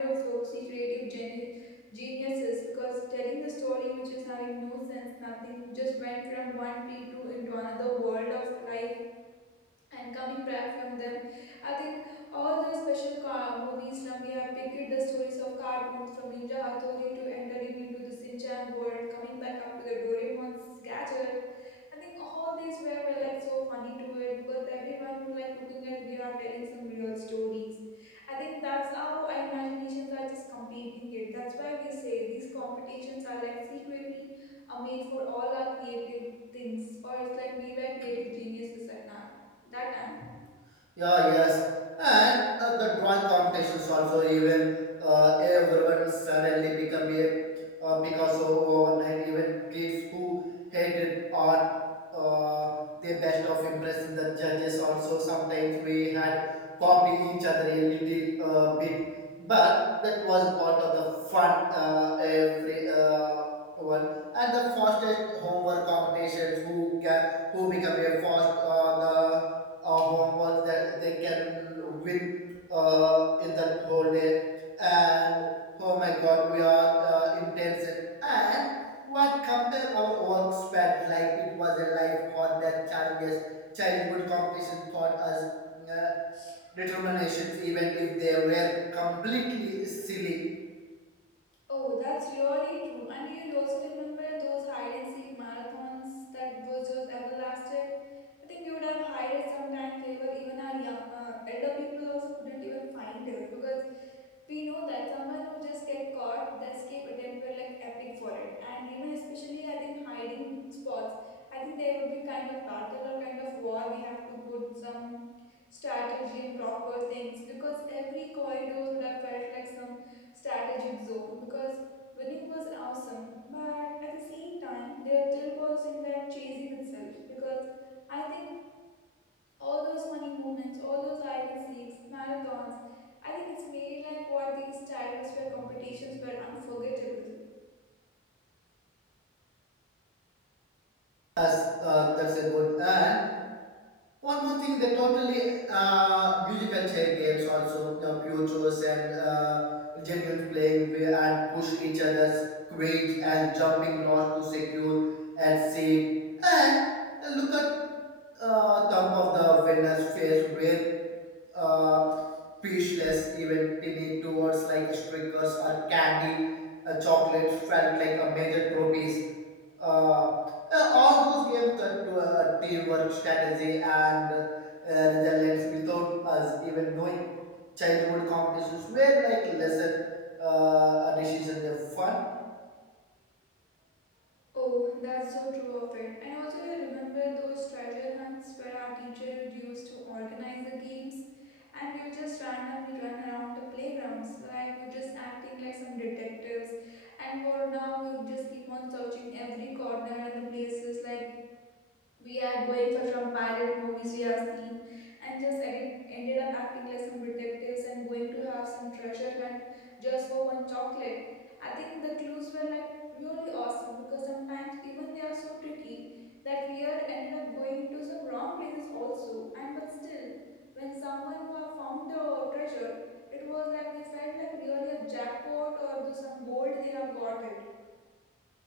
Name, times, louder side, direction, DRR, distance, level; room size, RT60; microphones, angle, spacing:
voice 1, 0.0-8.9 9.9-20.5 20.8-36.3 36.5-39.3 39.6-40.3 86.3-86.6 91.7-97.9 98.4-104.2 104.5-115.1 115.8-121.7 122.1-127.6 128.1-128.5 129.6-133.0 133.2-137.3 184.5-201.2 202.2-211.1 211.6-212.8 213.1-220.3 220.7-222.9 223.3-227.5, left 1 dB, 90° left, -3 dB, 1.0 m, -35 dB
voice 2, 41.0-41.6 42.0-44.7 45.0-47.4 47.8-50.4 50.7-51.7 52.1-56.4 56.8-59.0 59.4-63.5 63.8-69.4 69.8-72.3 72.7-74.3 74.8-75.5 75.8-78.7 79.0-83.4 83.7-85.4 85.8-86.1 86.7-90.4 141.4-143.2 144.2-149.7 149.9-152.4 152.7-155.0 155.4-156.1 156.4-156.8 157.2-157.7 158.3-160.8 161.5-162.1 162.6-166.4 166.8-169.2 169.8-170.3 170.7-174.5 174.8-177.2 177.8-179.9 180.4-182.2, equal, 80° right, -6 dB, 1.2 m, -26 dB
3.9 x 2.5 x 3.1 m, 1.5 s
head